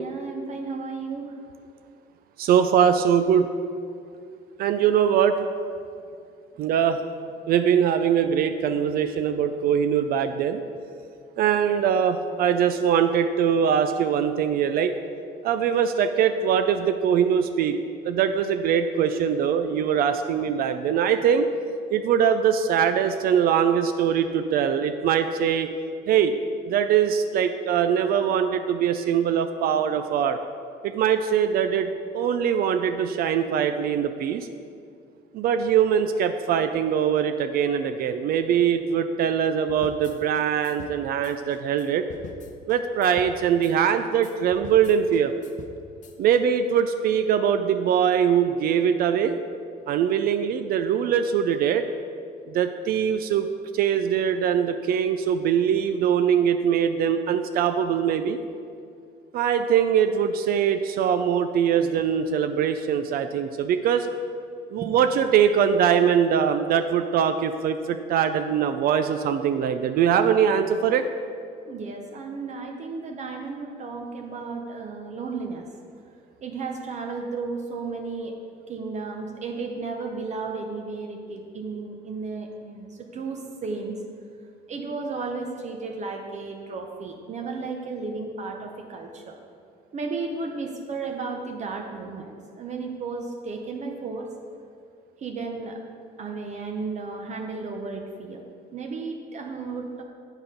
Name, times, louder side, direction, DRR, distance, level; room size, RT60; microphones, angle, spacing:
voice 1, 0.0-1.3 64.8-64.9 71.7-75.8 76.4-78.3 78.7-84.0 84.7-89.4 89.9-94.3 95.2-95.8 96.2-98.4 98.7-100.0, right 4 dB, 45° right, 2 dB, 0.7 m, -34 dB
voice 2, 2.4-3.5 4.6-5.4 6.6-7.0 7.5-10.6 11.4-15.0 15.4-17.8 18.0-21.5 21.9-25.7 26.1-26.3 26.6-30.4 30.8-34.5 35.3-42.0 42.7-45.3 46.2-49.3 49.9-51.9 52.5-53.5 53.7-58.4 59.3-64.1 64.7-71.1, right 8 dB, 60° right, 8 dB, 0.4 m, -22 dB
sound 1, 39.7-46.4, left 5 dB, 45° left, 0.6 m, -45 dB
8.0 x 4.1 x 5.0 m, 2.3 s
cardioid pair, 110°, 17 cm